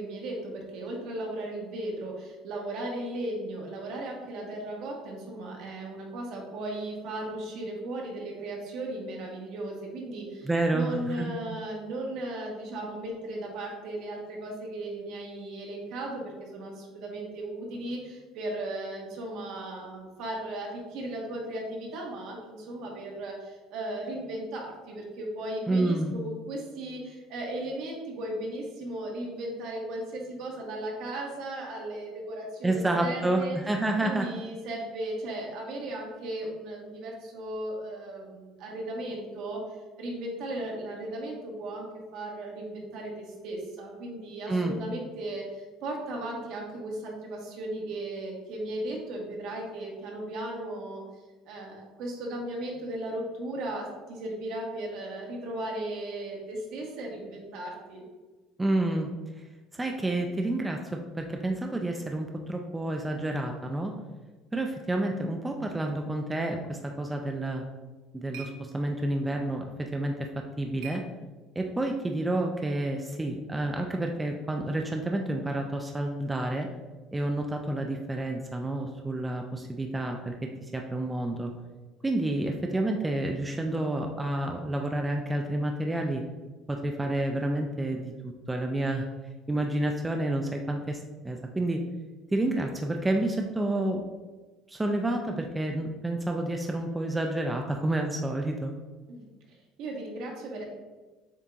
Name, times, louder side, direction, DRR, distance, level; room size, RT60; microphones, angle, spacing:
voice 1, 0.0-33.6 34.0-41.9 42.1-51.0 51.5-58.0 99.1-99.2 99.8-100.6, right 1 dB, 65° right, -1 dB, 1.1 m, -36 dB
voice 2, 10.4-11.3 25.7-26.1 32.6-34.3 44.5-44.8 58.6-59.1 59.4-59.5 59.7-63.9 64.5-67.6 68.1-70.3 70.6-71.0 71.6-76.7 77.1-80.3 80.6-81.5 82.0-86.2 86.7-89.1 89.5-91.8 92.3-94.0 94.7-98.7, right 1 dB, 10° right, 2 dB, 0.3 m, -29 dB
sound 1, 67.6-71.8, right 6 dB, 90° right, 0.6 m, -51 dB
7.1 x 2.8 x 2.4 m, 1.2 s
cardioid pair, 145°, 0 cm